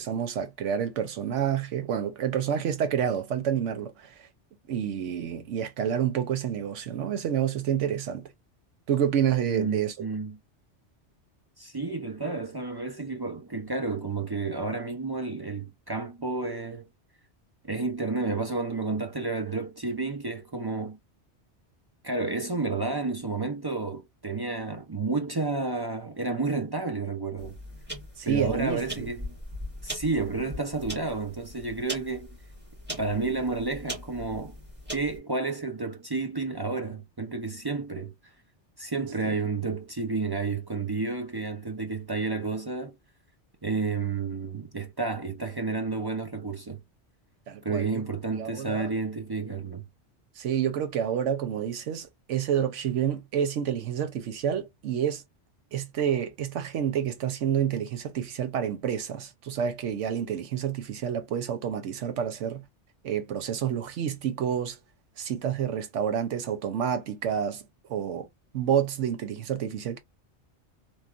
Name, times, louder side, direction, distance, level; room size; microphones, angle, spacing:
voice 1, 0.0-4.1 4.7-8.3 8.9-9.9 28.2-29.1 39.2-39.3 47.5-48.0 48.4-48.9 50.4-55.2 55.7-62.6 63.0-64.8 65.2-68.3 68.5-70.0, right 9 dB, 90° right, 1.1 m, -29 dB
voice 2, 9.5-10.4 11.6-16.9 17.6-21.0 22.0-27.6 28.2-29.3 29.8-32.4 32.9-34.5 34.9-38.3 38.8-43.0 43.6-46.8 47.6-49.8, right 3 dB, 40° right, 0.3 m, -31 dB
sound 1, 27.4-35.2, equal, 10° right, 1.3 m, -40 dB
3.1 x 2.4 x 2.4 m
omnidirectional pair, 1.2 m